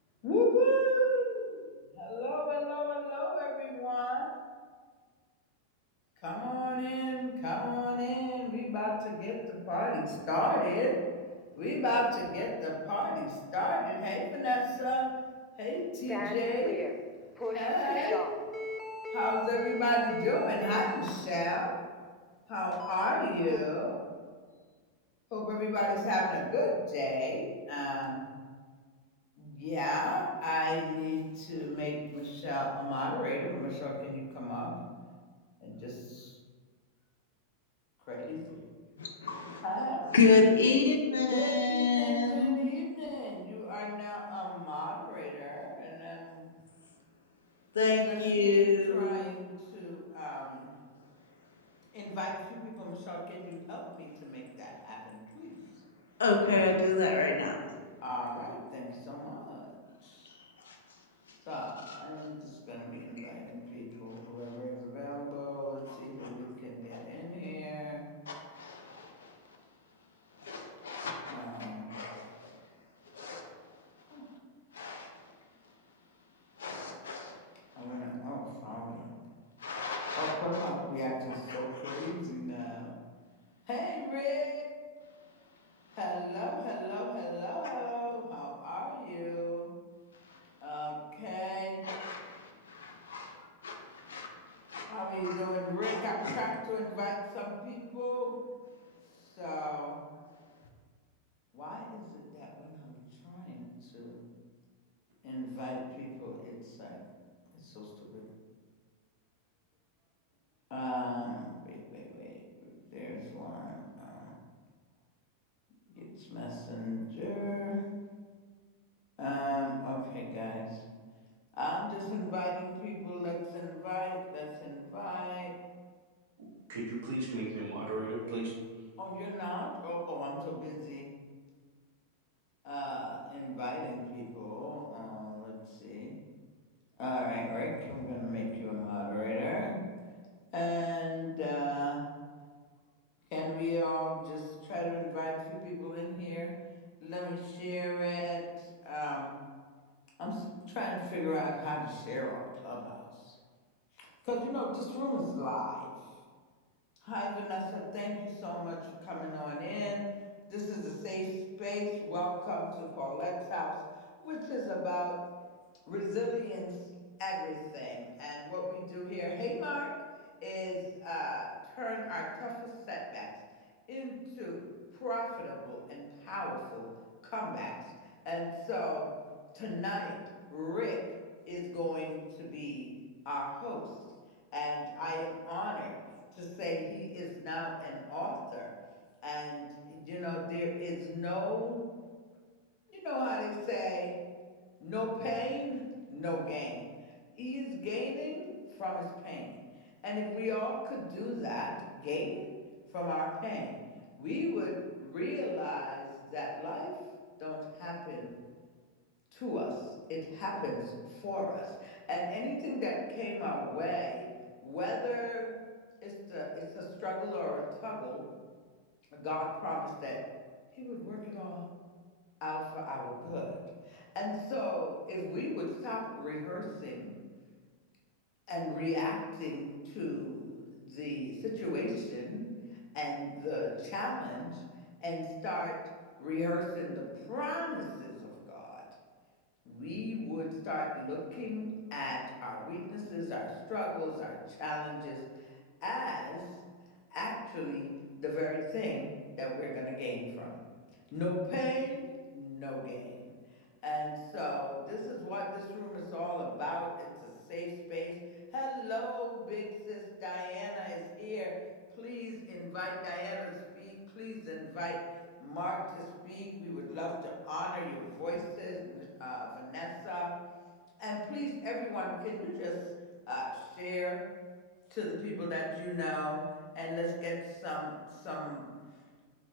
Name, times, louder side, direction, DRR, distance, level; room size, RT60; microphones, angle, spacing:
voice 1, 0.2-4.3 6.2-10.9 11.5-15.1 15.6-16.8 17.5-18.3 19.1-21.8 22.5-24.0 25.3-28.3 29.4-34.8 35.6-36.4 38.1-38.6 39.6-40.1 41.3-46.5 48.0-50.7 51.9-55.6 58.0-59.7 60.0-60.3 61.5-68.0 71.3-71.9 74.1-74.3 77.8-79.1 80.1-82.9 83.7-84.7 86.0-89.7 90.6-91.9 94.9-98.4 99.4-100.0 101.5-103.0 103.2-104.2 105.2-107.0 107.5-108.2 110.7-112.4 112.9-114.3 116.0-117.8 119.2-120.8 121.6-125.5 129.0-131.1 132.6-136.1 137.0-139.8 140.5-142.0 143.3-146.5 147.0-149.3 150.2-153.4 154.0-156.0 157.0-160.0 160.5-163.8 164.2-165.2 165.9-166.8 167.2-169.9 170.4-173.3 173.9-174.6 174.9-176.9 177.2-179.1 179.5-180.2 180.5-181.0 181.5-182.9 183.2-184.0 184.5-186.0 186.3-188.7 189.2-191.8 192.9-194.2 194.8-195.8 196.1-196.9 197.3-199.5 200.0-202.5 202.9-203.8 204.2-207.0 207.3-208.3 209.3-214.3 214.6-215.5 216.0-218.2 219.1-220.2 220.8-221.6 222.4-223.6 223.9-227.1 228.5-234.6 235.0-235.8 236.2-238.8 239.6-246.5 247.1-247.9 248.2-249.1 249.4-250.6 251.1-252.1 252.3-253.3 253.8-258.1 258.5-261.5 262.0-265.0 265.4-270.3 271.0-272.8 273.3-274.2 274.9-276.4 276.7-278.6, left 1 dB, 45° left, -2 dB, 0.9 m, -36 dB
sound 1, 16.1-17.0 17.4-21.2 22.7-23.6, left 2 dB, 5° left, 0.4 m, -38 dB
voice 2, 39.0-39.6 40.1-42.5 47.7-49.1 56.2-57.7 60.7-60.8 61.9-62.0 63.2-63.3 66.2-66.3 66.9-67.0 68.3-69.1 70.4-71.3 71.9-72.5 73.1-73.5 74.7-75.1 76.6-77.4 77.9-78.0 79.6-80.3 81.5-81.6 81.8-82.1 91.8-93.3 93.6-94.3 94.7-94.9 95.8-96.4, left 4 dB, 70° left, 3 dB, 0.4 m, -29 dB
voice 3, 126.4-128.8, right 2 dB, 60° right, -4 dB, 1.1 m, -37 dB
4.0 x 3.0 x 2.8 m, 1.5 s
figure-of-eight pair, 90°, 0 cm